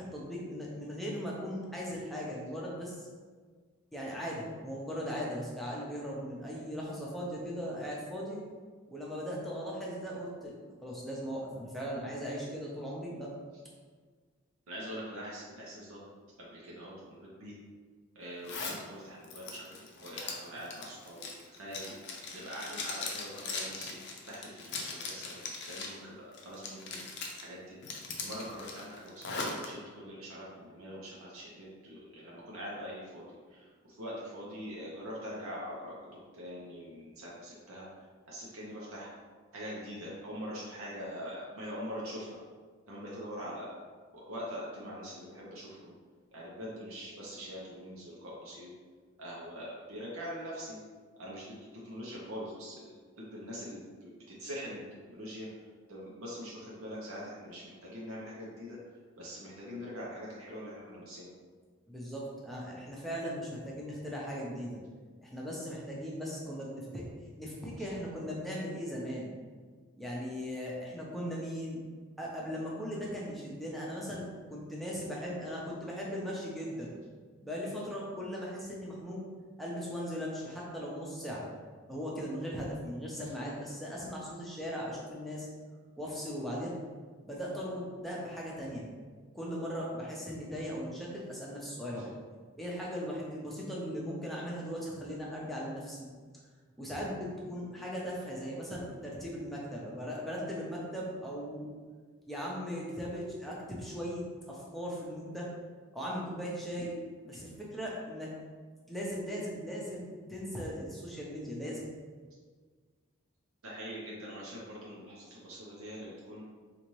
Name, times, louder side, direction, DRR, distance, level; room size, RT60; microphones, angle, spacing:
voice 1, 0.0-3.1 3.9-8.4 8.9-13.3 61.9-64.8 65.2-67.0 67.4-69.3 70.0-71.8 72.2-76.9 77.4-79.2 79.6-81.5 81.9-85.5 86.0-86.7 87.3-88.9 89.3-92.1 92.6-96.1 96.8-101.7 102.3-105.5 105.9-106.9 107.2-108.3 108.9-111.8, equal, ahead, -5 dB, 0.6 m, -38 dB
voice 2, 14.7-16.0 16.4-17.5 18.1-19.6 20.0-21.3 21.6-22.0 22.3-24.0 24.3-27.0 27.4-33.3 33.5-37.9 38.3-39.1 39.5-42.4 42.9-43.7 44.1-45.9 46.3-48.7 49.2-50.8 51.2-55.5 55.9-58.8 59.2-61.3 113.6-116.4, equal, 90° right, -6 dB, 0.8 m, -43 dB
Zipper (clothing), 18.4-18.8 19.2-26.0 26.3-27.4 27.8-29.7, left 4 dB, 55° left, 0.5 m, -40 dB
4.2 x 2.5 x 3.1 m, 1.5 s
head